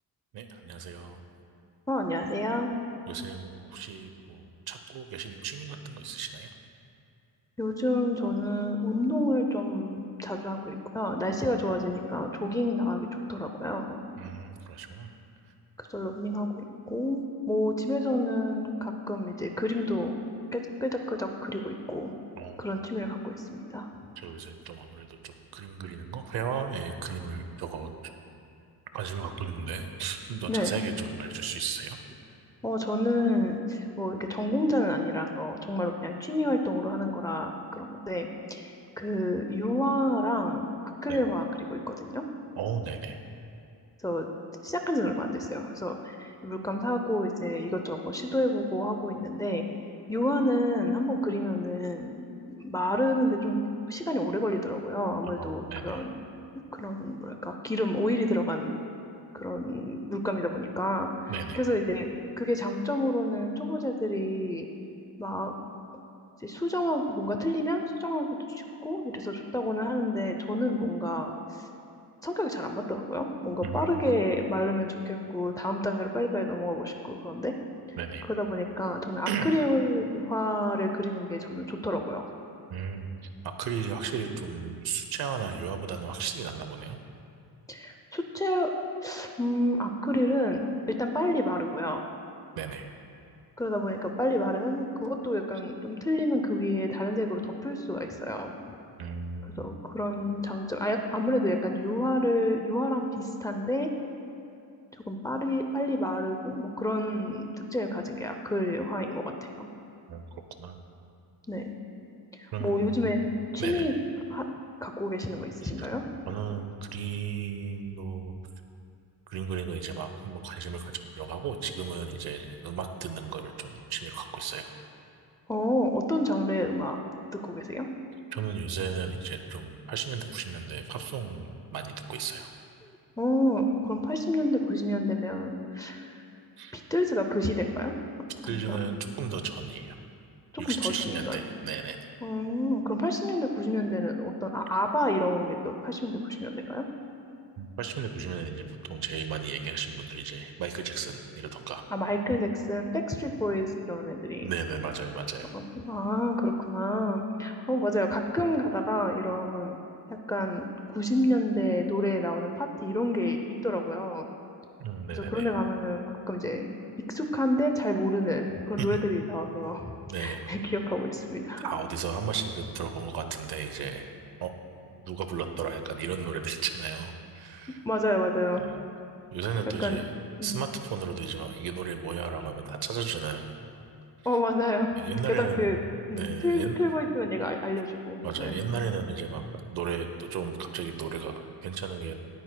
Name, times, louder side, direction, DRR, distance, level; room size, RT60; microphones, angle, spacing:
voice 1, 0.3-1.2 3.1-6.5 14.2-15.1 22.4-22.6 24.2-27.9 28.9-32.0 41.1-41.2 42.6-43.2 55.4-56.1 61.3-61.6 73.6-74.1 78.0-78.3 79.3-79.5 82.7-83.1 83.4-87.0 92.6-92.9 99.0-99.7 110.1-110.2 110.6-110.8 112.5-113.0 113.6-113.9 115.6-115.9 116.3-118.3 119.3-124.7 128.3-132.5 136.6-136.8 138.4-140.0 140.6-142.1 147.6-151.8 154.4-155.5 164.8-165.5 168.8-169.0 170.1-170.6 171.6-174.1 174.4-174.5 174.9-177.8 178.6-178.8 179.3-180.1 180.4-183.5 185.0-185.8 186.1-186.8 188.2-191.3 191.6-192.1, right 7 dB, 70° right, 7 dB, 0.8 m, -35 dB
voice 2, 1.9-2.7 7.6-14.0 15.8-20.2 20.5-22.1 22.6-23.9 30.5-30.7 32.6-40.7 41.0-42.2 44.0-44.3 44.6-49.6 50.1-52.3 52.6-56.1 56.7-58.7 59.3-62.1 62.4-64.7 65.2-65.5 66.4-71.7 72.2-77.5 77.9-78.0 78.3-82.3 87.7-88.7 89.0-92.0 93.6-98.5 99.4-103.9 104.9-109.7 111.5-111.7 112.3-113.2 113.5-113.9 114.3-114.4 114.8-116.0 125.5-127.0 127.4-127.9 132.8-132.9 133.2-136.2 136.7-137.9 138.4-138.8 140.5-141.4 142.2-146.9 151.9-154.5 155.5-159.8 160.1-164.3 165.1-166.7 167.1-169.9 170.2-171.6 177.8-178.6 179.8-180.0 180.4-180.6 184.2-184.9 185.3-185.8 186.1-188.6, left 1 dB, 10° left, 3 dB, 0.5 m, -29 dB
19.0 x 9.2 x 2.2 m, 2.5 s
cardioid pair, 145°, 39 cm